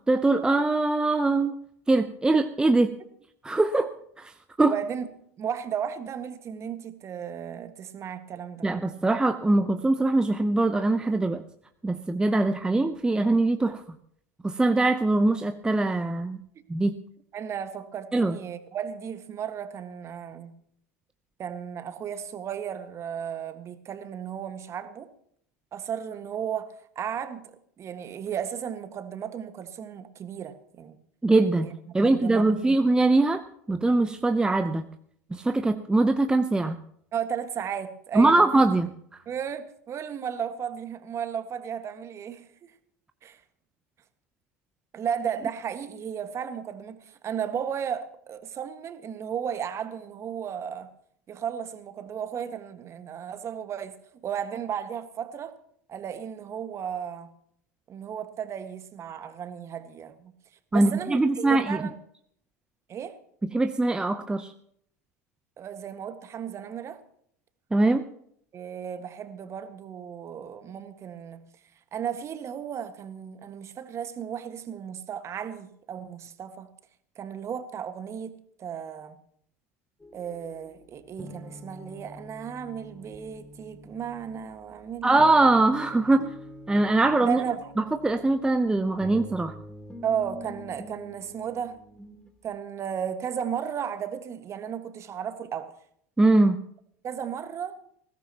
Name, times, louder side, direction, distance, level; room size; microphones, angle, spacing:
voice 1, 0.1-1.5 1.9-2.9 3.4-4.3 4.6-4.7 8.6-11.4 11.8-13.8 14.4-16.4 16.7-16.9 18.1-18.4 31.2-33.4 33.7-34.9 35.3-36.8 38.1-38.9 60.7-61.8 63.5-64.5 67.7-68.0 85.0-86.3 86.7-87.4 87.8-89.5 96.2-96.6, right 2 dB, 10° right, 0.8 m, -22 dB
voice 2, 4.6-5.1 5.4-8.8 17.3-20.6 21.4-25.1 25.7-31.0 31.6-31.7 32.0-32.8 37.1-38.6 39.3-42.7 43.2-43.4 44.9-50.9 51.3-55.6 55.9-57.3 57.9-60.3 60.7-61.9 62.9-63.2 65.6-67.0 68.5-71.5 71.9-76.7 77.2-78.3 78.6-79.2 80.1-85.3 87.2-87.7 90.0-91.8 92.4-95.7 97.0-97.8, right 8 dB, 35° right, 1.7 m, -34 dB
sound 1, 80.0-92.3, equal, 10° left, 2.6 m, -46 dB
20.5 x 17.0 x 3.0 m
figure-of-eight pair, 80°, 8 cm